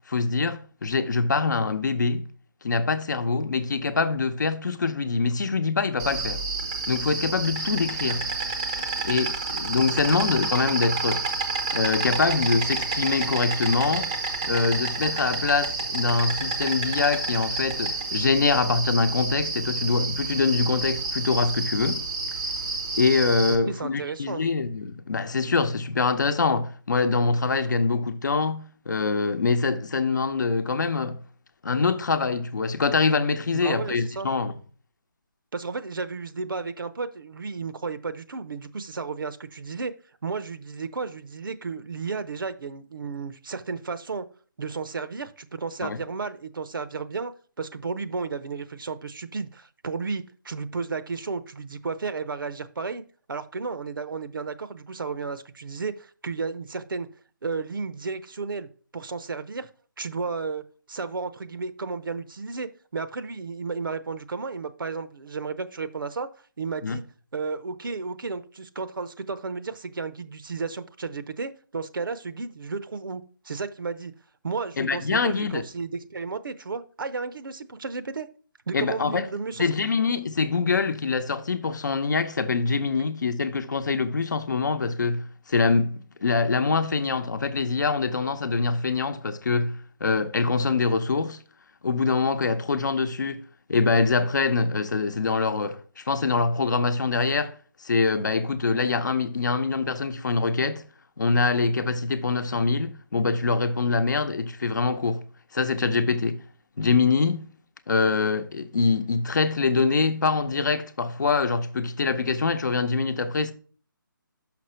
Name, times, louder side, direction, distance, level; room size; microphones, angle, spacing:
voice 1, 0.1-2.2 2.6-6.4 6.9-8.3 9.0-11.2 11.7-14.1 14.4-22.0 23.0-31.2 31.6-34.5 45.8-46.0 66.8-67.0 74.8-75.6 78.7-79.3 79.6-91.4 91.8-93.4 93.7-97.5 97.8-100.8 101.2-105.2 105.5-106.4 106.8-107.5 107.9-113.5, left 4 dB, 60° left, 0.8 m, -24 dB
Insect, 6.0-23.6, right 3 dB, 10° right, 0.6 m, -29 dB
voice 2, 23.5-24.4 33.5-34.3 35.5-39.9 40.2-44.3 44.6-53.0 53.3-57.1 57.4-59.7 60.0-66.3 66.6-67.0 67.3-74.1 74.4-78.3 78.7-79.7, right 4 dB, 75° right, 0.7 m, -33 dB
6.0 x 5.8 x 4.3 m
hypercardioid pair, 170°, 11 cm